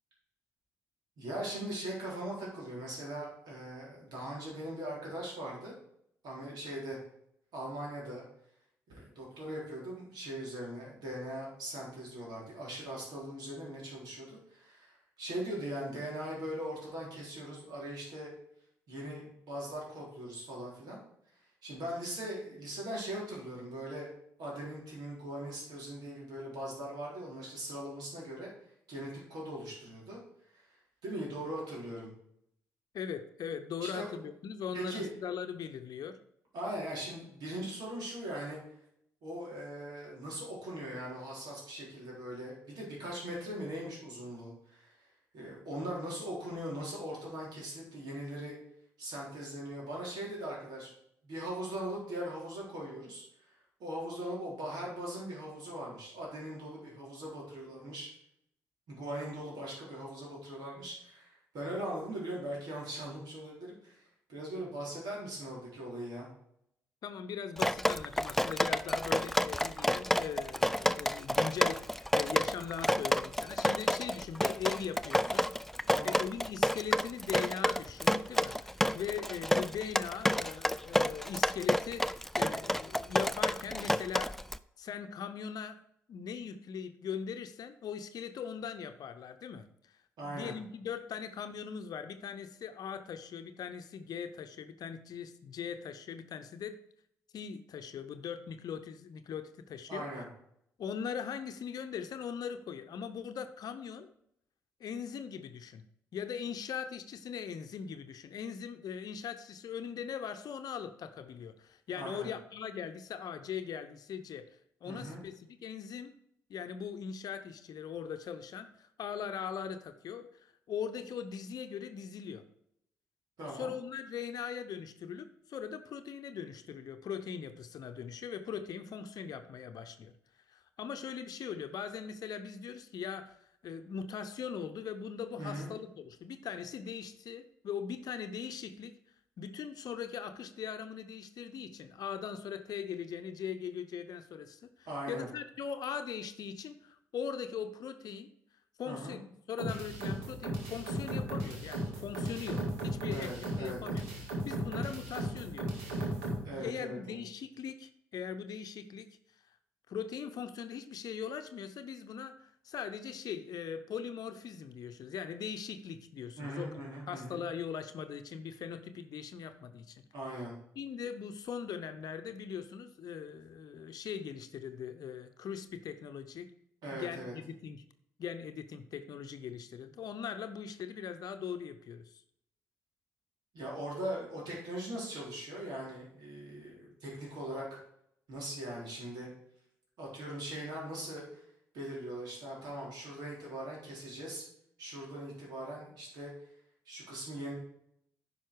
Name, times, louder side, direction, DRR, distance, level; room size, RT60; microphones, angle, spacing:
voice 1, 1.2-5.7 6.2-7.0 7.5-8.2 8.9-18.3 18.9-21.0 21.6-24.1 24.4-28.5 28.9-30.2 31.0-32.1 33.8-34.2 34.7-35.1 36.5-38.6 39.2-45.1 45.3-48.6 49.0-50.9 51.2-53.2 53.8-58.1 58.9-66.3 75.9-76.2 90.2-90.6 99.9-100.3 112.0-112.3 114.8-115.2 123.4-123.7 135.4-135.7 144.9-145.3 148.9-149.2 153.1-153.8 156.4-157.2 166.4-167.4 170.1-170.6 176.8-177.3 183.5-187.8 188.3-189.3 190.0-191.4 191.7-194.4 194.8-196.3 196.9-197.5, right 1 dB, 65° right, -4 dB, 4.0 m, -40 dB
voice 2, 32.9-36.2 67.0-75.5 75.7-84.3 84.8-85.8 86.1-89.6 90.2-96.8 97.3-100.1 100.8-104.1 104.8-105.8 106.1-114.5 114.8-116.1 116.5-122.4 123.4-130.1 130.5-133.4 133.6-138.9 139.4-148.3 148.8-155.8 156.5-159.1 159.9-166.7 167.1-170.0 170.8-176.5 176.9-177.8 178.2-182.1, left 7 dB, 60° left, 10 dB, 0.8 m, -40 dB
Drip, 67.6-84.6, left 1 dB, 5° left, 0.4 m, -30 dB
sound 1, 149.6-156.4, right 1 dB, 85° right, 1.9 m, -36 dB
10.0 x 5.7 x 4.7 m, 0.73 s
hypercardioid pair, 45°, 7 cm